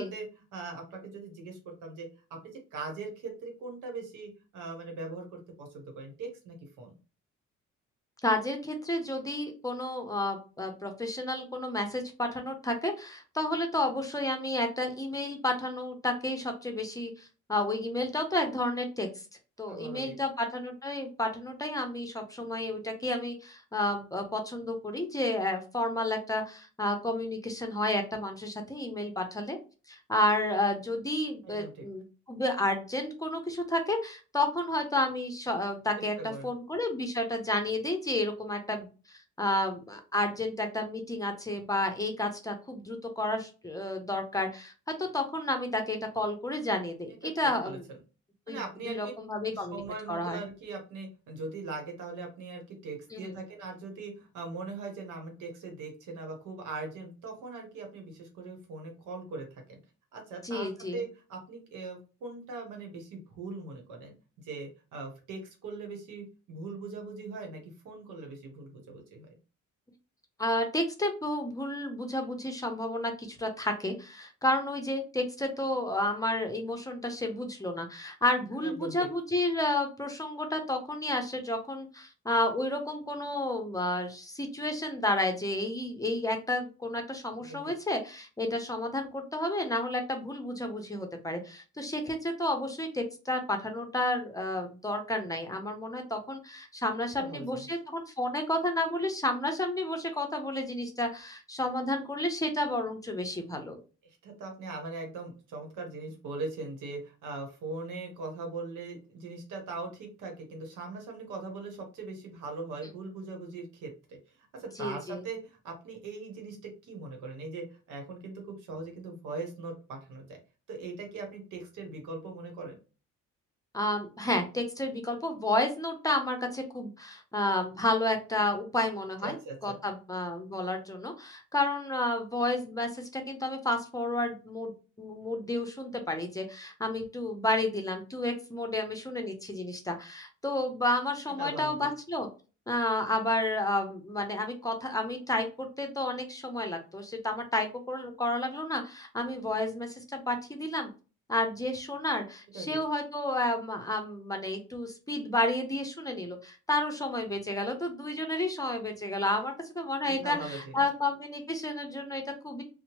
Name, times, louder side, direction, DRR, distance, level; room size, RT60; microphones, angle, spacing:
voice 1, 0.0-6.9 19.7-20.1 31.4-31.9 36.0-36.5 47.2-47.8 48.5-49.1 49.5-59.8 60.1-64.1 64.4-69.3 78.6-79.1 87.5-87.7 97.1-97.7 104.0-114.2 114.5-120.4 120.7-122.8 129.2-129.8 141.4-141.9 152.5-152.8 160.1-160.8, right 3 dB, 90° right, 3 dB, 0.9 m, -41 dB
voice 2, 8.2-19.1 19.6-29.6 29.9-38.9 39.4-44.7 45.0-47.8 48.5-48.6 48.8-49.8 50.1-50.4 53.1-53.3 60.4-61.0 70.4-103.8 114.8-115.2 123.7-129.4 129.6-134.7 135.0-142.3 142.7-150.9 151.3-162.6, left 1 dB, 10° left, 4 dB, 0.6 m, -31 dB
2.8 x 2.1 x 2.9 m, 0.33 s
cardioid pair, 90°, 30 cm